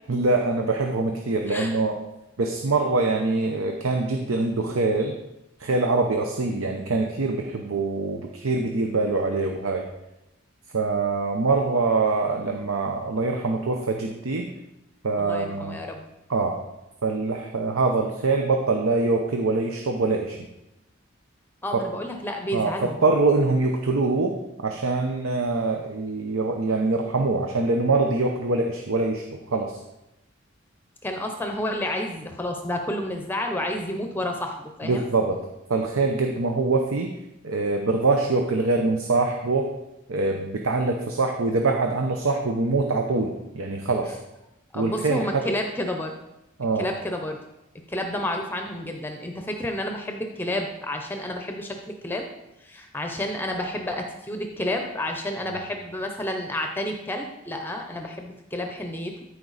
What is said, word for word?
لا أنا بحبهم كثير لأنه بس مرة يعني كان جدي عنده خيل، خيل عربي أصيل يعني كان كثير بحبه وكثير بدير باله عليه وهاي. فمرة لما الله يرحمه توفى جدي، ف الله يرحمه يا رب. آه فهذا الخيل بطل لا يأكل ولا يشرب ولا إشي. اه، ما انا بقول لك لا آه بيزعلوا. فاضطروا انهم يقتلوه عشان آه، ير- يعني يرحموه، عشان لانه ما رضي ياكل ولا شيء ولا يشرب خلص. كان اصلا هو اللي عايز خلاص، ده كله من الزعل وعايز يموت ورا صاحبه، فاهم. بالضبط، فالخيل قد ما هو فيه آه، برضاش ياكل غير من صاحبه، آه، بتعلق في صاحبه، واذا بعد عنه صاحبه بيموت على طول يعني خلص. بص، والخيل هما حتى الكلاب كده برضه. الكلاب اه كده برضه. الكلاب ده معروف عنهم جدا. انت فاكر ان انا بحب الكلاب عشان انا بحب شكل الكلاب، عشان انا بحب اتيتيود الكلاب، عشان انا بحب مثلا اعتني بكلب؟ لا، انا بحب في الكلاب حنيته،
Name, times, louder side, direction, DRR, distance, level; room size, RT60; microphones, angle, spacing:
voice 1, 0.1-1.9 2.4-5.1 5.6-9.8 10.7-14.5 15.0-15.8 16.3-16.6 17.0-20.4 22.5-29.2 29.5-29.7 34.8-35.4 35.7-37.1 37.4-39.7 40.1-44.2 44.7-45.4 46.6-46.9, right 3 dB, 85° right, 3 dB, 0.8 m, -24 dB
voice 2, 1.5-1.8 15.2-16.0 21.6-23.0 31.0-35.1 44.7-46.1 46.8-47.4 47.9-52.2 52.6-59.2, left 1 dB, 10° left, 3 dB, 0.6 m, -30 dB
14.0 x 4.6 x 4.1 m, 0.90 s
head